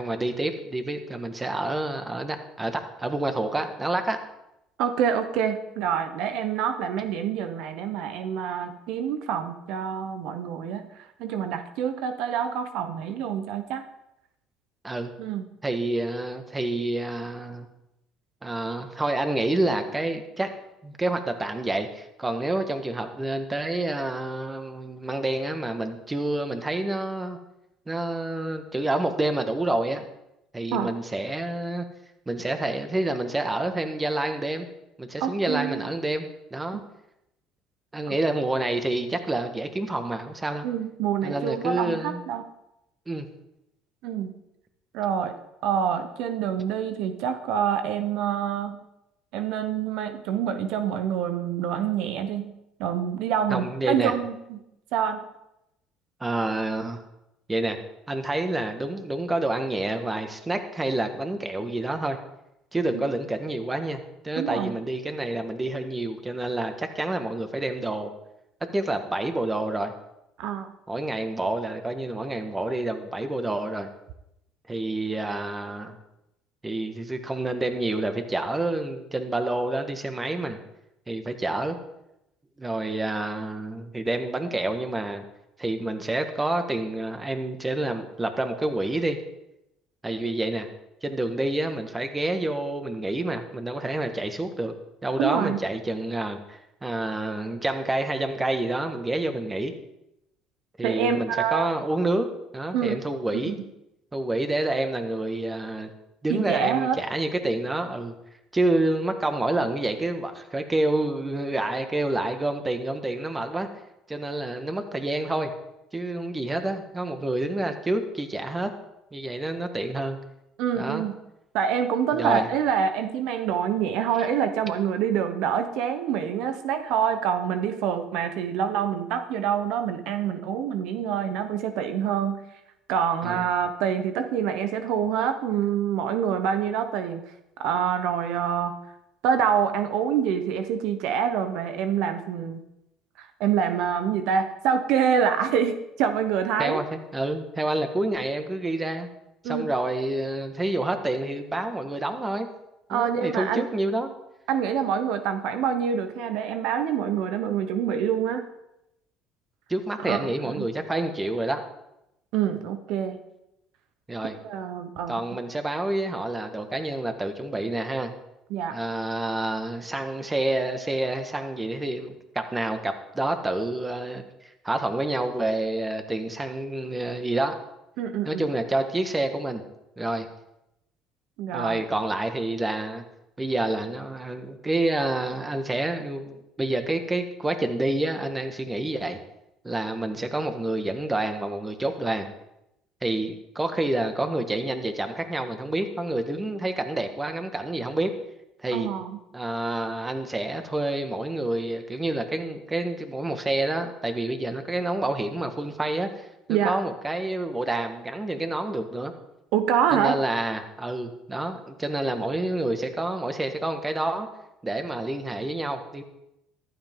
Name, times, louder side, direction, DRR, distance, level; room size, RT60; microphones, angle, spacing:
voice 1, 0.0-4.2 14.8-15.1 15.6-17.7 18.4-20.5 20.8-27.4 27.9-30.1 30.5-31.8 32.3-34.7 35.0-36.2 36.5-36.8 37.9-40.6 41.2-42.2 43.1-43.3 53.5-54.1 56.2-57.0 57.5-57.8 58.1-62.2 62.7-68.1 68.7-69.9 70.9-73.9 74.7-76.0 76.6-80.6 81.1-81.8 82.6-85.2 85.6-89.2 90.0-90.7 91.0-94.7 95.0-99.7 100.8-102.3 102.5-103.6 104.1-105.9 106.2-108.1 108.5-113.7 114.1-115.5 115.9-118.7 119.1-120.2 120.7-121.1 122.1-122.5 133.2-133.4 146.6-149.1 149.4-152.5 152.9-154.1 159.7-161.6 164.1-164.4 165.1-168.1 168.7-177.6 178.2-179.6 180.0-180.3 181.5-183.0 183.4-189.2 189.6-192.3 193.0-198.1 198.6-198.9 199.3-209.1 209.9-214.3 214.6-216.0, right 2 dB, 15° right, 7 dB, 1.7 m, -28 dB
voice 2, 4.8-13.8 15.2-15.4 30.7-30.9 35.2-35.9 40.6-42.4 44.0-44.3 44.9-45.3 45.6-48.8 49.3-52.5 52.8-54.6 54.9-55.2 62.9-63.0 64.4-64.7 70.4-70.7 90.2-90.3 95.2-95.6 100.8-101.7 102.7-103.0 103.4-103.5 106.3-107.0 120.6-121.1 121.5-132.4 132.9-137.2 137.6-138.8 139.2-142.6 143.2-146.8 149.4-149.7 152.9-153.6 154.5-158.4 160.0-160.7 162.3-163.2 164.4-165.2 168.5-168.7 178.0-178.4 181.4-181.8 198.7-199.2 206.5-206.7 209.5-210.2, right 8 dB, 75° right, 9 dB, 0.9 m, -26 dB
14.5 x 12.0 x 3.8 m, 0.86 s
supercardioid pair, 90°, 0 cm